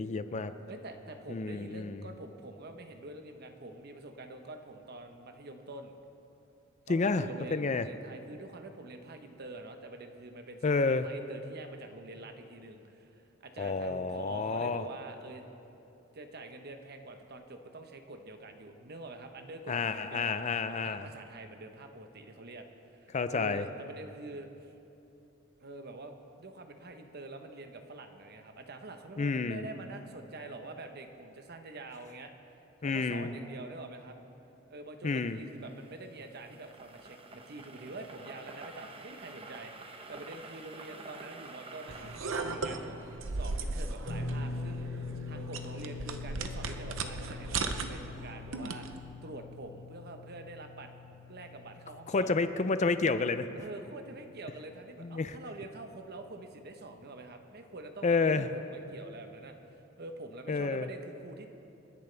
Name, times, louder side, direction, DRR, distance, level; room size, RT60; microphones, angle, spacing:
voice 1, 0.0-0.5 1.3-2.1 6.9-7.3 7.5-7.8 10.6-11.1 13.6-14.8 19.7-21.1 23.1-23.7 29.2-29.7 32.8-33.3 35.0-35.4 52.1-53.5 55.0-55.4 58.0-58.5 60.5-60.9, left 4 dB, 35° left, 11 dB, 0.5 m, -30 dB
voice 2, 0.7-6.0 6.9-15.5 16.1-22.7 22.9-24.5 25.6-32.4 32.8-34.2 34.7-44.9 45.2-48.9 49.2-50.9 51.3-52.3 53.5-61.5, right 2 dB, 50° right, 6 dB, 1.1 m, -46 dB
sound 1, 35.4-42.2, right 3 dB, 30° right, 0.9 m, -49 dB
sound 2, 41.9-49.0, right 3 dB, 70° right, 0.8 m, -37 dB
sound 3, 44.1-56.3 56.6-56.8 58.5-58.6, left 3 dB, 55° left, 0.9 m, -44 dB
28.0 x 10.5 x 3.4 m, 2.9 s
head